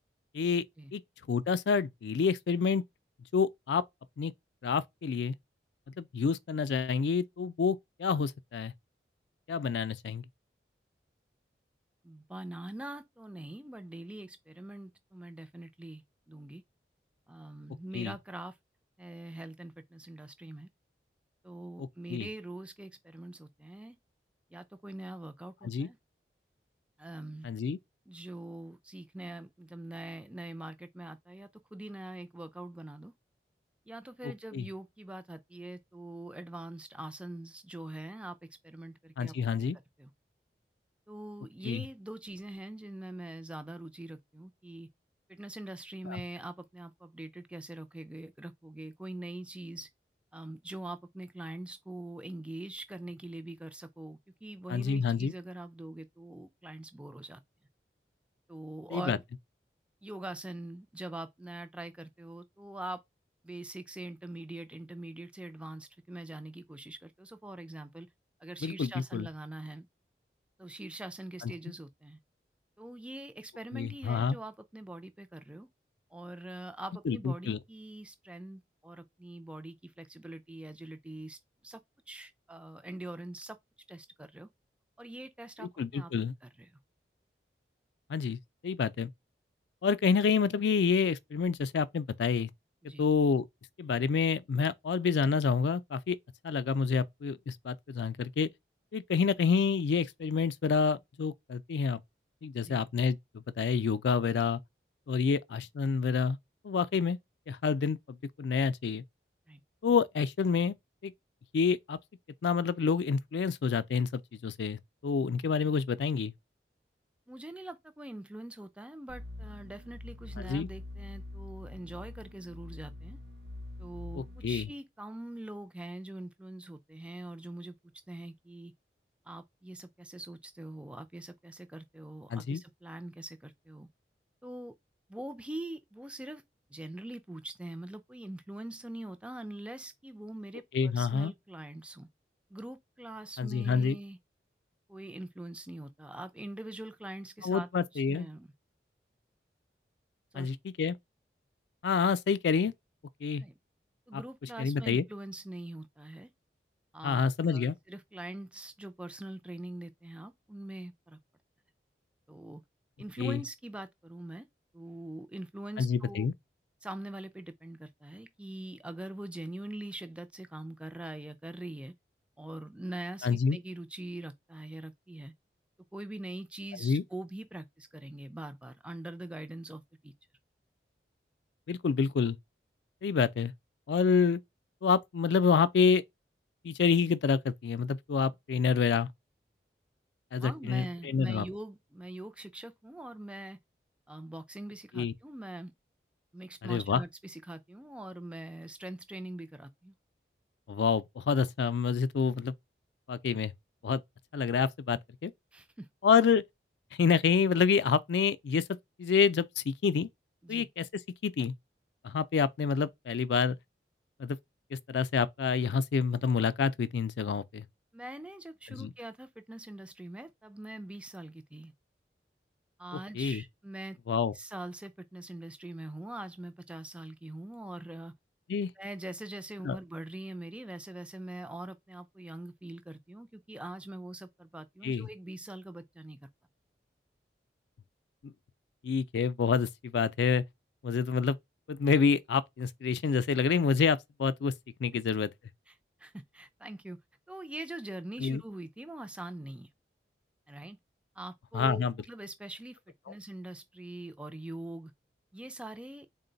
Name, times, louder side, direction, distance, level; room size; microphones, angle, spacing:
voice 1, 1.3-2.8 3.3-3.8 4.2-4.3 4.6-5.3 6.0-8.7 9.5-10.2 17.9-18.1 21.8-22.3 25.6-25.9 27.4-27.8 34.5-34.7 39.2-39.8 41.6-41.8 46.1-46.2 54.7-55.3 58.9-59.2 68.6-69.3 71.4-71.5 73.7-74.4 77.1-77.6 85.8-86.3 88.1-89.1 89.8-92.5 93.0-93.5 93.8-96.2 96.4-98.5 98.9-102.0 102.4-103.2 103.6-104.6 105.1-106.4 106.6-107.2 107.5-108.0 108.4-109.0 109.8-110.8 111.0-111.1 111.5-112.0 112.4-116.3 120.5-120.7 124.1-124.7 132.3-132.6 140.7-141.3 143.4-144.0 147.4-148.3 150.3-151.0 151.8-152.7 153.2-153.4 154.1-154.2 154.6-155.0 157.0-157.8 163.2-163.4 165.8-166.3 173.2-173.6 176.8-177.0 181.7-182.4 183.0-183.5 183.9-184.4 184.8-186.0 186.6-189.1 190.3-191.4 195.0-195.1 196.6-197.0 200.7-202.5 203.1-203.5 203.8-204.0 204.3-205.3 206.0-206.4 207.0-208.6 209.0-210.1 210.5-210.9 211.2-211.5 212.0-213.6 214.2-214.4 214.7-217.6 218.8-218.9 223.1-223.4 224.1-224.3 228.5-228.7 229.6-229.8 234.8-235.1 238.2-238.3 238.8-240.4 240.8-241.4 241.7-244.5 244.8-245.3 248.2-248.4 251.5-251.9, left 6 dB, 80° left, 0.3 m, -28 dB
voice 2, 12.0-16.6 17.3-18.6 19.0-20.7 21.4-24.0 24.5-26.0 27.0-27.5 28.1-33.1 33.9-39.7 40.0-40.1 41.1-44.9 45.3-49.9 50.3-57.4 58.5-59.2 60.0-63.0 63.4-68.1 68.4-69.9 70.6-72.2 72.8-75.7 76.1-83.6 83.9-84.5 85.0-86.1 86.4-86.7 92.8-93.1 102.6-102.8 109.5-109.6 117.3-123.2 123.8-127.7 128.1-128.7 129.3-133.9 134.4-134.8 135.1-136.4 136.7-142.1 142.5-144.2 144.9-148.5 150.3-150.6 153.4-153.5 154.1-156.3 156.9-161.2 162.3-162.6 163.0-164.5 164.7-166.3 166.8-171.9 172.4-175.3 175.9-180.1 190.4-193.6 194.1-195.7 196.3-200.0 205.5-205.9 210.4-210.7 217.9-221.7 222.8-224.0 224.3-228.1 228.8-236.2 245.7-245.8 246.0-247.0 247.3-249.7 250.5-250.8 251.2-252.8 253.1-254.9 255.3-256.1, right 1 dB, 5° right, 0.3 m, -43 dB
sound 1, 119.1-124.6, left 2 dB, 70° right, 0.5 m, -44 dB
3.7 x 2.1 x 3.8 m
head